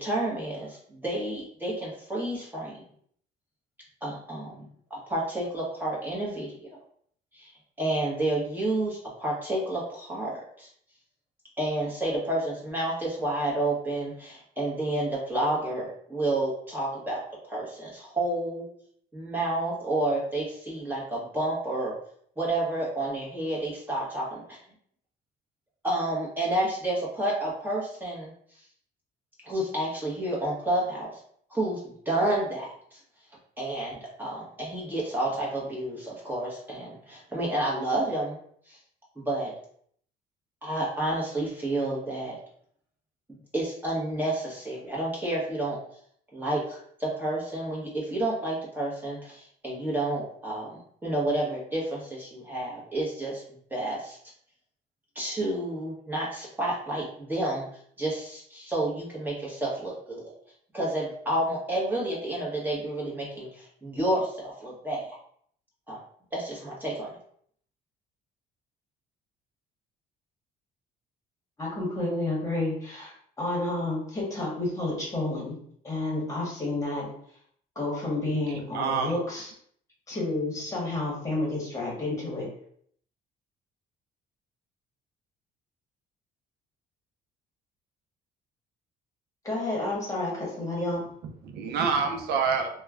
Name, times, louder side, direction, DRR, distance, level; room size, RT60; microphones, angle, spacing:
voice 1, 0.0-2.8 4.0-4.6 4.9-6.5 7.3-7.5 7.8-10.7 11.6-17.2 17.5-18.6 19.1-21.9 22.4-24.6 25.8-28.3 29.5-31.1 31.5-33.0 33.6-38.4 38.7-38.8 39.2-39.5 40.6-42.4 43.5-45.8 46.3-53.4 53.7-54.2 55.1-57.6 58.0-60.3 60.7-65.1 65.9-66.0 66.3-67.1, right 1 dB, 10° right, -5 dB, 1.0 m, -30 dB
voice 2, 71.6-75.6 75.8-77.1 77.7-79.5 80.1-82.5 89.4-91.0, left 2 dB, 20° left, -3 dB, 1.2 m, -30 dB
voice 3, 78.5-79.1 91.2-92.7, right 5 dB, 75° right, 5 dB, 0.5 m, -27 dB
3.0 x 2.2 x 2.4 m, 0.62 s
cardioid pair, 110°, 17 cm